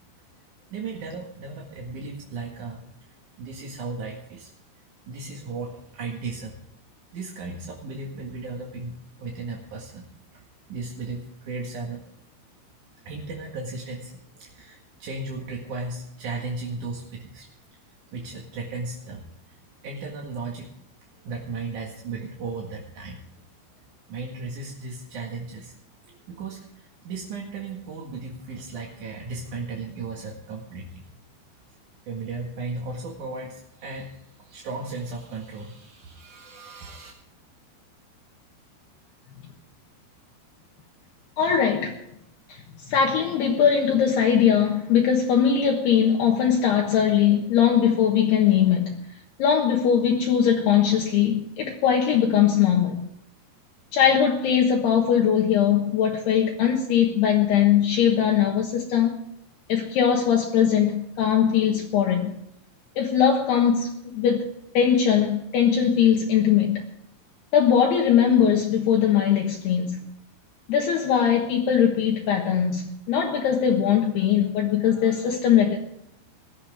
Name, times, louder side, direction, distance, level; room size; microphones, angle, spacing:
voice 1, 0.7-4.5 5.1-6.6 7.1-12.1 13.0-17.5 18.1-19.6 19.8-20.7 21.2-23.2 24.1-25.7 26.0-31.1 32.1-37.1, right 3 dB, 55° right, 2.5 m, -36 dB
voice 2, 41.4-42.0 42.5-49.0 49.4-53.0 53.9-59.2 59.7-62.4 63.0-64.5 64.7-66.8 67.5-70.1 70.7-75.8, left 8 dB, 65° left, 3.1 m, -21 dB
19.5 x 12.5 x 3.6 m
omnidirectional pair, 5.7 m